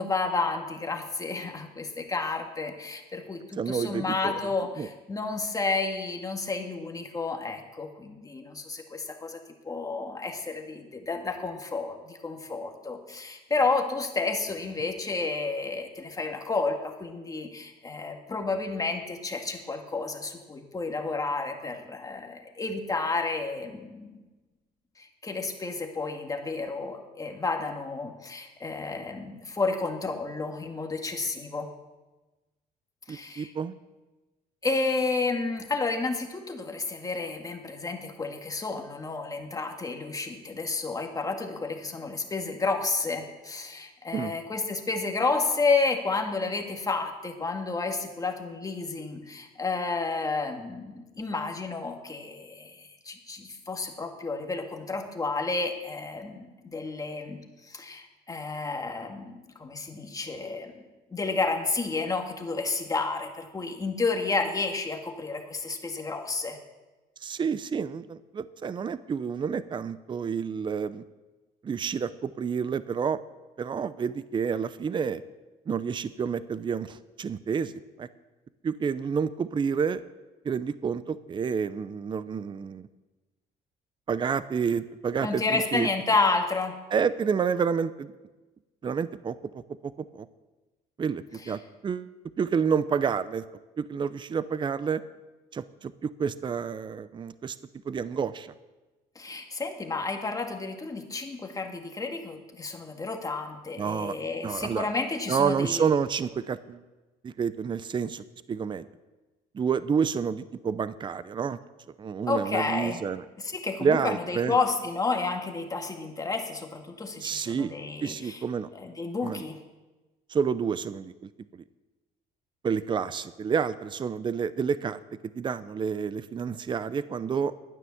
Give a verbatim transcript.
Va avanti grazie a queste carte, per cui tutto C'hanno i bevitori, sommato sì. non sei non sei l'unico, ecco, quindi non so se questa cosa ti può essere di d da da confo di conforto. Però tu stesso invece te ne fai una colpa, quindi, ehm, probabilmente c'è c'è qualcosa su cui puoi lavorare per evitare, mhmm, che le spese poi davvero, ehm, vadano, ehm, fuori controllo in modo eccessivo. Ti tipo? Ehm, allora innanzitutto dovresti avere ben presente quelle che sono, no, le entrate e le uscite. Adesso hai parlato di quelle che sono le spese grosse. Mh. Ehm, queste spese grosse quando le avete fatte, quando hai stipulato un leasing, ehm, immagino che ci ci fosse proprio a livello contrattuale, ehm, delle ehm, come si dice, delle garanzie, no, che tu dovessi dare, per cui in teoria riesci a coprire queste spese grosse. Sì, sì, n n n sai non è più non è tanto il riuscire a coprirle, però però vedi che alla fine non riesci più a metter via un centesimo, ecco. Più che non coprire ti rendi conto che non pagati Non pagate ti resta tutti nient'altro. eh, ti rimane veramente veramente poco, poco, poco, poco. Quello è più che altro. Più più che il non pagarle, ecco, più che il non riuscire a pagarle, c'ho c'ho più questa mhmm, questo tipo di angoscia. Senti, ma hai parlato addirittura di cinque carte di credito che sono davvero tante No, e no, allora sicuramente ci no, sono non sono dei cinque carte di credito, nel senso, ti spiego meglio. due due sono di tipo bancario, no, sono una una Visa, Okay. Sì, che le comunque hanno dei altre costi, no, e anche dei tassi di interesse, soprattutto se ci sono Sì, sì, dei sì, come no, ehm, dei come no. buchi. Solo due sono di quel tipo lì, quelle classiche. Le altre sono delle delle carte che ti danno le le finanziarie quando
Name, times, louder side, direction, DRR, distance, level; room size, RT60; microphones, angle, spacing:
voice 1, 0.0-24.2 25.0-31.7 33.1-33.5 34.6-60.8 61.1-66.6 85.2-86.7 91.4-91.5 99.2-105.8 112.3-113.0 113.4-118.4 118.7-119.6, left 3 dB, 20° left, 3 dB, 1.9 m, -31 dB
voice 2, 3.6-4.3 4.8-4.9 33.1-33.8 44.1-44.3 67.2-71.0 71.6-73.2 73.6-75.2 75.7-78.1 78.6-80.0 80.4-82.9 84.1-85.9 86.9-88.1 88.8-89.4 89.8-90.3 91.0-93.4 93.8-95.0 95.5-97.6 97.8-98.5 103.8-104.2 104.4-104.9 105.3-106.8 107.2-108.8 109.5-111.6 112.0-113.2 113.8-114.6 117.2-117.7 118.0-118.7 119.2-119.4 120.3-121.1 121.5-121.6 122.6-125.0 125.3-127.5, right 6 dB, 30° right, 15 dB, 0.6 m, -29 dB
12.0 x 9.6 x 7.1 m, 1.1 s
cardioid pair, 110°, 17 cm